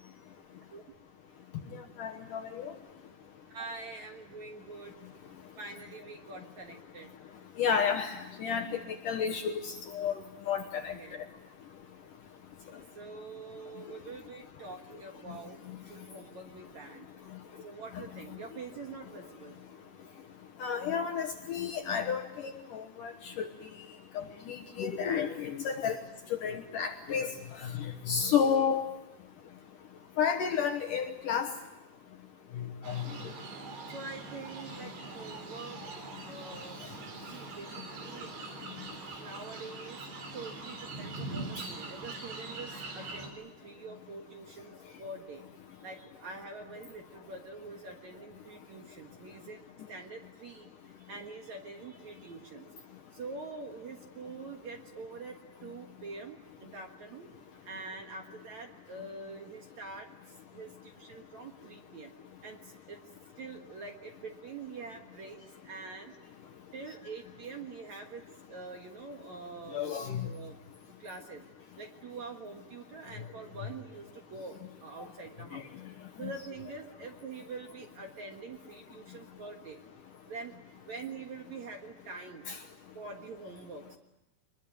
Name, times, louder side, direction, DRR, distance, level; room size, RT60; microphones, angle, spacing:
voice 1, 2.0-2.7 7.6-8.8 9.0-10.2 10.5-11.0 17.9-18.0 20.6-23.5 24.1-26.0 26.3-27.3 27.6-28.8 30.2-31.5 32.9-33.0 41.6-41.7 69.7-70.2 75.5-75.6 76.2-76.3 82.5-82.6, left 7 dB, 65° left, 5 dB, 2.2 m, -31 dB
voice 2, 3.5-5.0 5.6-7.1 10.9-11.2 12.9-17.1 17.6-19.6 33.9-35.8 36.1-36.8 37.3-38.3 39.1-40.0 40.3-45.4 45.8-52.7 53.1-57.3 57.6-62.1 62.4-63.0 63.4-66.1 66.7-68.2 68.5-70.0 70.2-70.6 70.9-71.5 71.8-75.7 76.2-79.8 80.2-82.4 82.9-84.0, right 4 dB, 55° right, 3 dB, 2.2 m, -45 dB
sound 1, 32.8-43.3, right 3 dB, 75° right, 5.8 m, -43 dB
24.5 x 21.5 x 9.2 m, 0.91 s
omnidirectional pair, 5.0 m